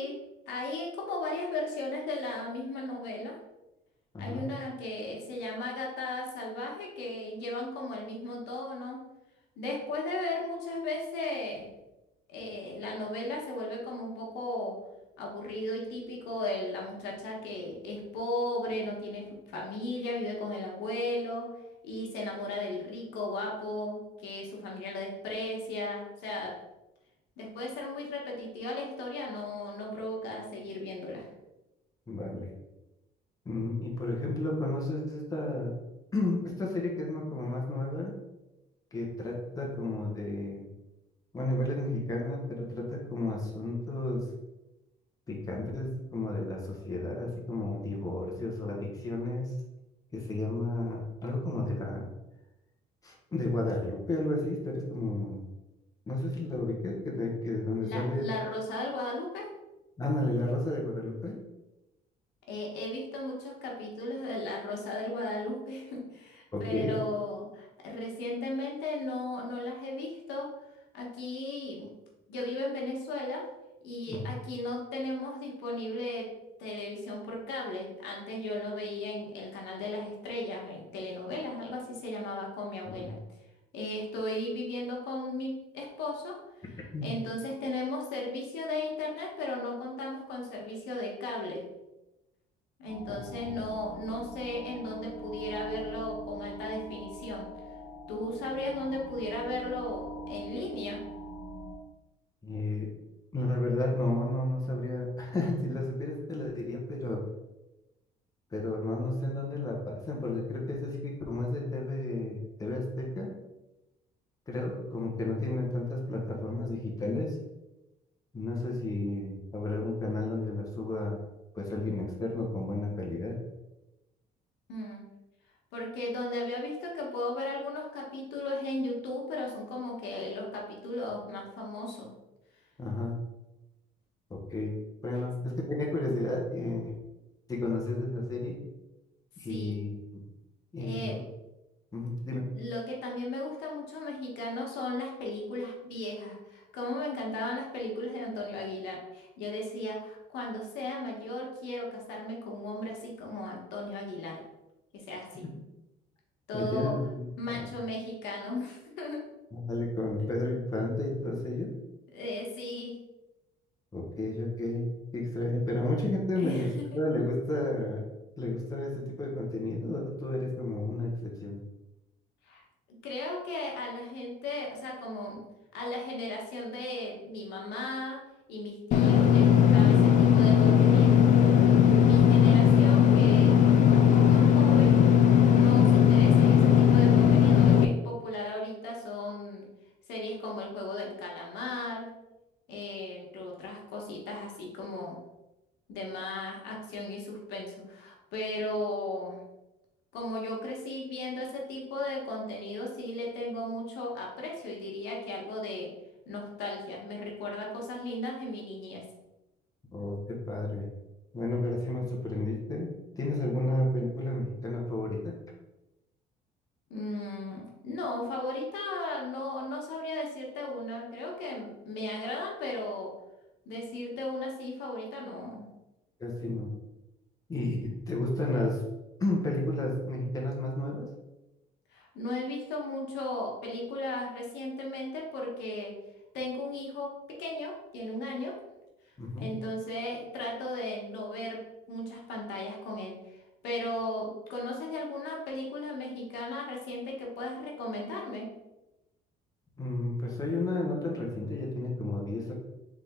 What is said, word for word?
Hay como varias versiones de la misma novela. Hay Ajá. una que se llama Gata Salvaje que llevan como el mismo tono. Después de ver muchas veces eh, la novela se vuelve como un poco aburrido y típico de la muchacha que es pobre, no tiene familia, vive con el abuelo y se enamora del rico, guapo, que su familia lo desprecia. O sea, después de ser muy repetitiva la historia, no, no provoca seguir viéndola. Vale. Mm, Y por ejemplo, ¿conoces esta, esta serie que es más- como más nueva? Que trata como de, bueno, igual es mexicana, pero trata como asuntos picantes como de la sociedad, así como divorcios o adicciones, que se llama algo como de la, de Guadalupe, algo así, historias como, no sé si la ubiqué, que, de, que donde La, sale, La Rosa de Guadalupe. ándale, la Rosa de Guadalupe. Eh, he visto muchos capítulos de La Rosa de Guadalupe, Ok. pero recientemente no, no las he visto. Aquí yo vivo en Venezuela y Ujú. aquí no tenemos disponible televisión por cable. Antes yo lo veía en el canal de las estrellas, en telenovelas, algo así se llamaba con mi abuela. Eh, estoy viviendo con mi esposo, entonces tenemos servicio de internet, pero no contamos con servicio de cable. Entonces no, no sé en dónde pudiera verlo con alta definición. ¿Tú sabrías dónde pudiera verlo en línea? Eh, la verdad no, no, no sabría, si la supieras te la diría, pero, pero no, no sé en dónde la pasan, porque creo que es así que como es de T V, T V Azteca, creo como que no tienen tantas plataformas digitales. No sé si habrá algún canal donde la suba pues alguien externo con buena calidad. Mm, Porque donde había visto que puedo ver algunos capítulos en YouTube, pero son como que los capítulos más famosos. Ajá, ok. Bueno, es que tenía curiosidad eh, si conoces esa serie y, Sí. y Eh, ujú, dime. Lo que también me gusta mucho mexicano son las películas viejas. Como me encantaban las películas de Antonio Aguilar. Yo decía, cuando sea mayor quiero casarme con un hombre así como Antonio Aguilar, que sea así, Allá, todo macho mexicano. dale con Pedro Infante y todos ellos. Eh, sí. Ok, ok, qué extraño. Pero a mucha gente en Venezuela le gusta, le gusta ese tipo de contenido, ¿o tú eres como una excepción? Creo que a la gente, o sea, como a la generación de mi mamá y mis tíos les gustaba ese tipo de contenido. Mi generación, que es un poco más joven, no se interesa en ese tipo de contenido. Lo que es popular ahorita son series como El Juego del Calamar, eh, entre otras cositas así como de más acción y suspenso. Pero como yo crecí viendo ese tipo de contenido, sí le tengo mucho aprecio y diría que algo de nostalgia. Me recuerda cosas lindas de mi niñez. Oh, qué padre. Bueno, pero sí me sorprendiste. ¿Tienes alguna película mexicana favorita? Mm, no, favorita, no, no sabría decirte una. Creo que me agrada, pero decirte una así favorita no. Casi no. ¿Y te gustan las películas mexicanas más nuevas? No he visto mucho películas recientemente porque tengo un hijo pequeño, tiene un año. Ujú. Entonces trato de no ver muchas pantallas con él. Pero, ¿conoces de alguna película mexicana reciente que puedas recomendarme? Mm, pues hay una no tan reciente, ya tiene como diez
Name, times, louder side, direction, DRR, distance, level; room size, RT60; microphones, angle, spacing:
voice 1, 0.0-3.4 4.2-9.0 9.6-11.7 12.3-14.8 15.2-21.5 21.8-26.6 27.4-31.3 57.8-59.5 62.5-70.5 70.9-71.9 72.3-73.5 73.8-76.3 76.6-83.2 83.7-86.4 87.0-91.7 92.8-97.5 98.1-101.0 124.7-125.0 125.7-132.1 139.5-139.7 140.8-141.2 142.5-154.4 154.9-155.6 156.5-157.0 157.4-159.3 162.1-163.0 166.4-167.0 172.4-172.6 173.0-175.4 175.7-178.2 178.5-181.2 181.8-185.0 185.5-189.7 190.1-192.1 192.7-195.2 195.9-199.4 200.1-205.9 206.3-209.0 216.9-223.1 223.6-225.7 231.9-235.9 236.3-238.6 239.4-248.5, left 2 dB, 90° left, -1 dB, 1.2 m, -36 dB
voice 2, 4.1-4.5 32.1-32.5 33.4-35.7 36.1-38.1 38.9-40.6 41.3-44.3 45.3-49.5 50.1-52.1 53.0-55.4 56.1-58.2 60.0-61.4 66.5-66.9 74.1-74.3 83.0-83.1 86.9-87.1 102.4-102.9 103.3-107.2 108.5-113.3 114.5-117.4 118.3-121.2 121.5-123.4 132.8-133.2 134.3-134.7 135.0-137.0 137.5-138.6 139.4-140.2 140.7-141.2 141.9-142.5 156.5-157.7 159.5-161.7 163.9-168.0 168.4-171.6 209.9-210.9 211.3-215.3 226.2-226.7 227.5-228.8 229.2-231.1 239.2-239.5 249.8-252.5, left 2 dB, 20° left, -1 dB, 1.1 m, -32 dB
sound 1, 92.9-101.8, equal, 70° left, 0.8 m, -43 dB
Engine / Mechanisms, 178.9-187.8, left 8 dB, 50° left, 0.4 m, -19 dB
3.9 x 3.6 x 3.6 m, 0.97 s
cardioid pair, 110°, 17 cm